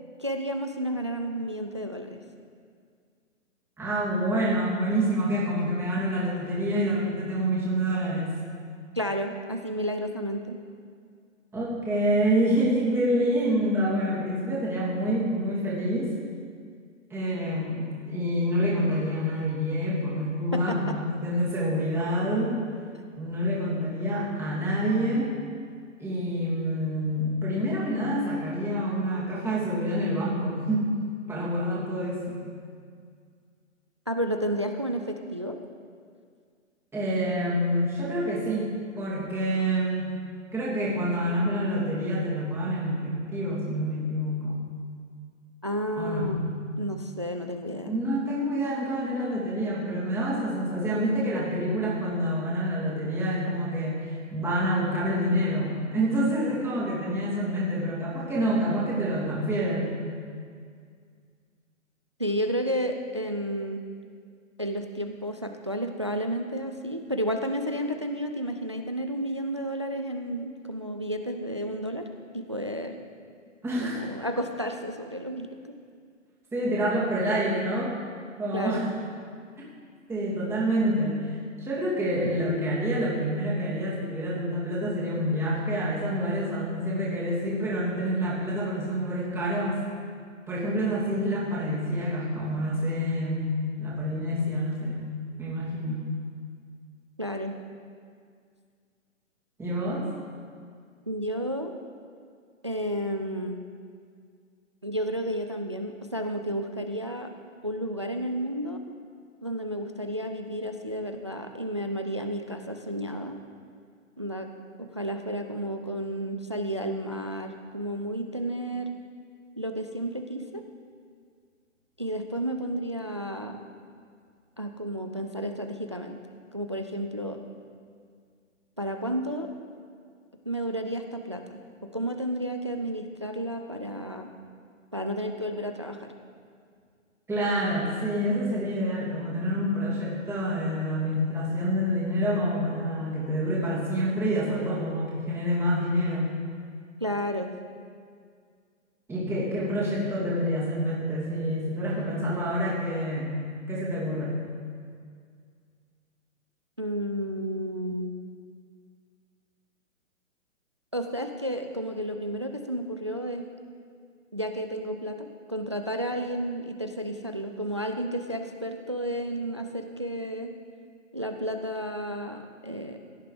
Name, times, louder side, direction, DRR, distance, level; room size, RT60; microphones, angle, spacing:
voice 1, 0.2-2.2 8.9-10.6 20.5-20.9 34.1-35.6 45.6-46.4 46.8-47.9 62.2-63.8 64.6-72.1 72.3-73.0 73.8-75.8 78.5-78.8 97.2-97.6 101.1-101.7 102.6-103.6 104.8-107.3 107.6-108.8 109.4-113.4 114.2-114.5 114.8-118.9 119.6-120.6 122.0-123.6 124.6-126.2 126.5-127.4 128.8-129.5 130.4-131.6 131.9-134.3 134.9-136.1 147.0-147.5 156.8-158.1 160.9-163.5 164.3-170.5 171.1-173.0, equal, 25° right, 6 dB, 0.3 m, -31 dB
voice 2, 3.8-8.3 11.5-16.1 17.1-22.6 23.2-25.3 26.0-30.9 31.3-32.4 36.9-40.1 40.5-44.6 46.0-46.4 47.9-60.0 73.6-74.0 76.5-78.0 78.4-78.9 80.1-89.8 90.5-95.1 95.4-96.0 99.6-100.1 137.3-146.3 149.1-154.4, equal, 5° right, -7 dB, 2.8 m, -27 dB
16.5 x 9.9 x 4.9 m, 2.1 s
hypercardioid pair, 155°, 39 cm